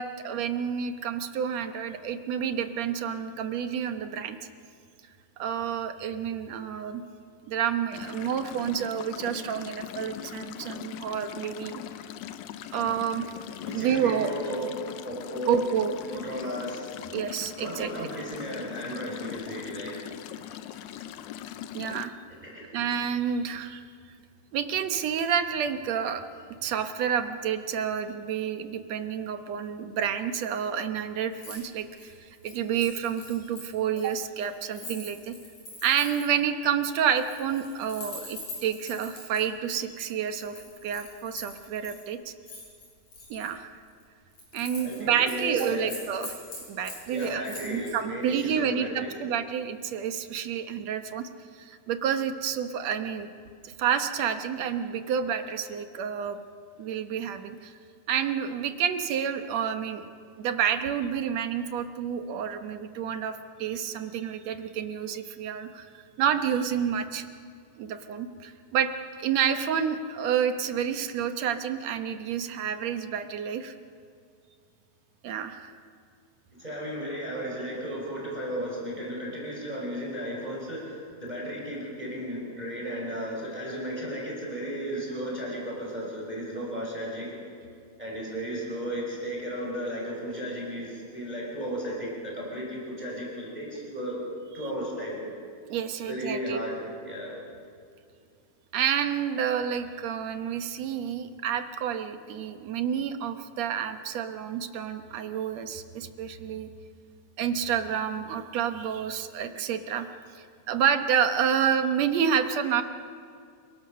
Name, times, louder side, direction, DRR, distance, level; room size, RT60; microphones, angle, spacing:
voice 1, 0.0-4.4 5.4-7.0 7.5-11.8 12.7-13.3 13.7-14.3 15.5-15.9 17.1-18.1 21.7-22.1 22.7-23.8 24.5-26.2 26.6-35.4 35.8-42.3 43.3-43.8 44.5-46.3 46.7-51.3 51.5-53.3 53.6-56.4 56.8-57.7 58.1-60.0 60.4-65.9 66.2-67.3 67.8-68.9 69.2-73.7 75.2-75.7 95.7-96.6 98.7-106.7 107.4-110.1 110.3-112.8, right 8 dB, 70° right, 8 dB, 2.1 m, -29 dB
sound 1, 7.9-22.1, left 11 dB, 85° left, 2.1 m, -41 dB
voice 2, 13.6-14.6 15.0-15.6 16.1-16.9 17.6-20.1 22.4-22.7 44.8-45.9 47.1-49.1 76.6-87.4 88.0-94.2 94.5-95.2 96.1-97.3, equal, 15° right, -3 dB, 5.6 m, -34 dB
Keys jangling, 31.3-31.6 31.9-36.4 37.1-39.4 40.1-42.0 42.5-43.5 43.9-44.0 44.3-45.0 45.2-47.9 48.3-48.5, left 2 dB, 70° left, 8.1 m, -43 dB
28.5 x 17.5 x 6.6 m, 2.4 s
omnidirectional pair, 3.4 m